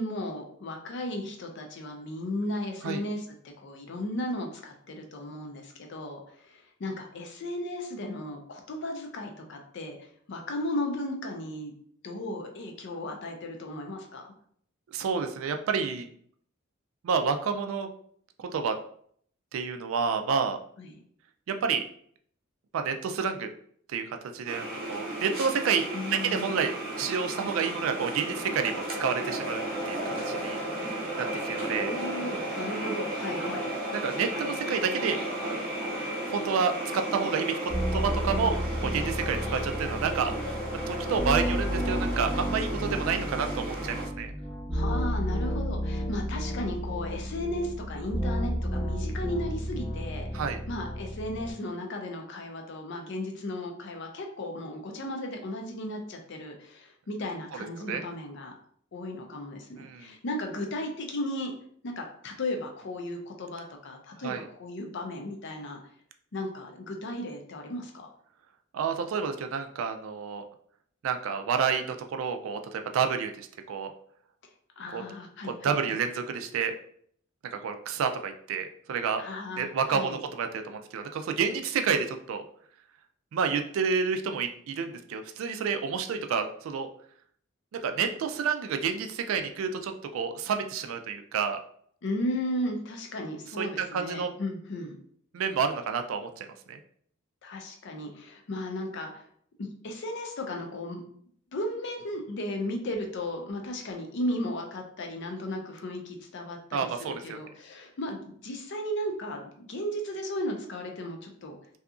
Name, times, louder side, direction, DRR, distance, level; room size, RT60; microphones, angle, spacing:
voice 1, 0.0-3.2 3.6-10.0 10.3-11.7 12.0-14.2 20.8-20.9 25.9-26.7 31.8-33.7 44.7-50.3 50.7-58.5 58.9-61.5 61.8-65.8 66.3-67.9 74.8-76.0 79.2-80.2 92.0-94.9 97.4-99.2 99.6-101.0 101.5-108.2 108.4-111.6, left 1 dB, 60° left, 3 dB, 0.5 m, -35 dB
voice 2, 14.9-16.1 17.0-17.9 18.4-18.7 19.5-20.6 21.5-21.8 22.7-23.5 23.9-24.0 24.3-24.6 24.9-30.9 31.2-31.9 33.9-35.2 36.3-40.3 40.9-44.3 50.3-50.6 57.5-58.0 59.8-60.1 64.2-64.4 68.7-70.4 71.0-73.9 74.9-75.0 75.4-76.7 77.5-79.2 79.6-82.4 83.3-86.9 87.8-91.6 93.6-94.3 95.3-96.8 106.7-107.4, right 6 dB, 75° right, 6 dB, 0.3 m, -29 dB
sound 1, 24.4-44.0, right 1 dB, 45° right, 0.7 m, -34 dB
sound 2, 37.7-51.5, equal, 10° left, 0.5 m, -32 dB
2.7 x 2.4 x 2.4 m, 0.62 s
head